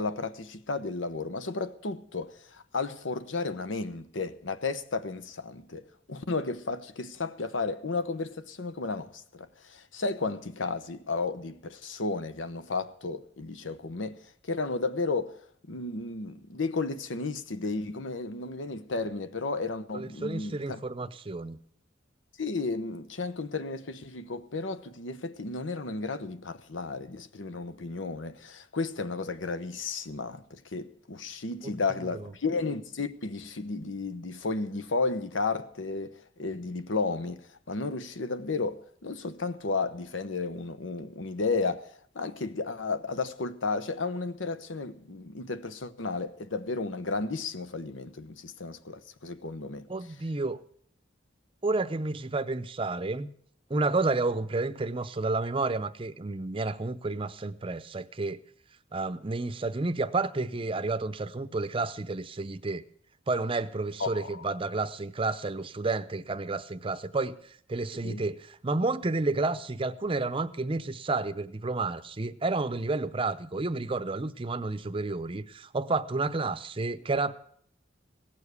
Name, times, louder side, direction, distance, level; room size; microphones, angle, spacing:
voice 1, 0.0-14.2 14.4-15.4 15.6-20.8 22.4-49.9 64.0-64.5 68.0-68.3, left 3 dB, 85° left, 1.0 m, -33 dB
voice 2, 19.9-21.6 31.6-31.7 49.9-50.6 51.6-53.3 53.7-58.4 58.9-62.8 63.3-67.4 67.7-77.3, right 3 dB, 30° right, 0.6 m, -30 dB
17.0 x 7.2 x 8.2 m
head